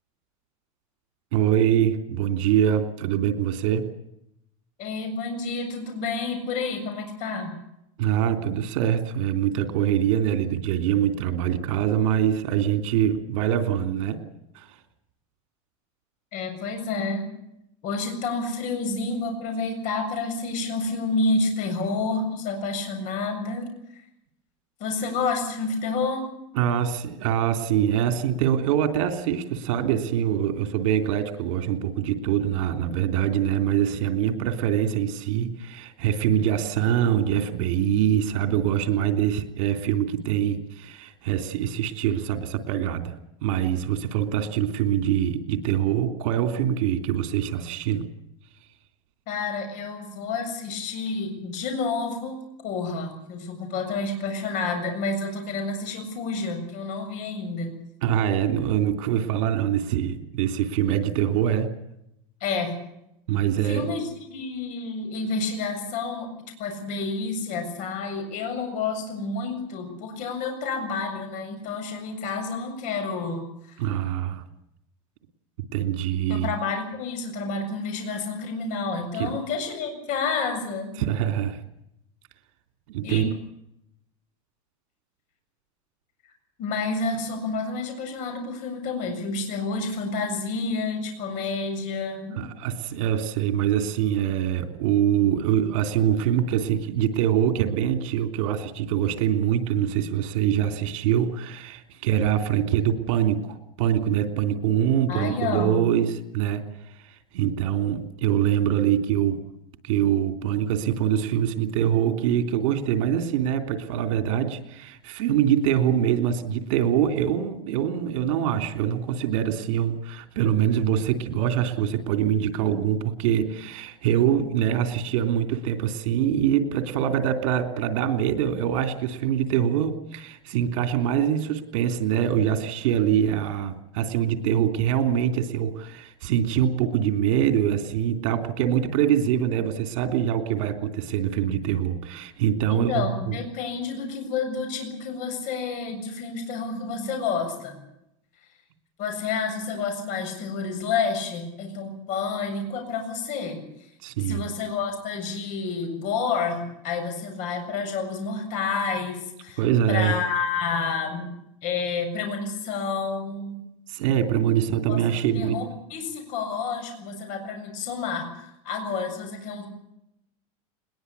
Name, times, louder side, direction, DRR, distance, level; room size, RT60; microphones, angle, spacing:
voice 1, 1.3-3.9 8.0-14.2 14.5-14.7 26.5-43.2 43.4-48.0 58.0-61.7 63.3-63.9 73.8-74.4 75.7-76.5 79.2-79.3 81.0-81.6 82.9-83.3 92.4-106.7 107.0-109.4 109.8-143.3 154.0-154.4 159.6-160.1 163.9-165.6, right 10 dB, 70° right, 7 dB, 3.3 m, -24 dB
voice 2, 4.8-7.6 16.3-17.3 17.8-23.7 24.8-26.3 49.3-57.8 62.4-62.8 63.6-66.3 66.6-73.8 76.3-81.0 83.0-83.3 86.6-92.5 105.1-105.9 142.7-147.8 149.0-153.6 154.3-159.6 159.9-161.3 161.6-163.6 164.9-169.7, left 4 dB, 50° left, 6 dB, 7.4 m, -29 dB
21.0 x 20.5 x 8.4 m, 0.79 s
supercardioid pair, 145°, 17 cm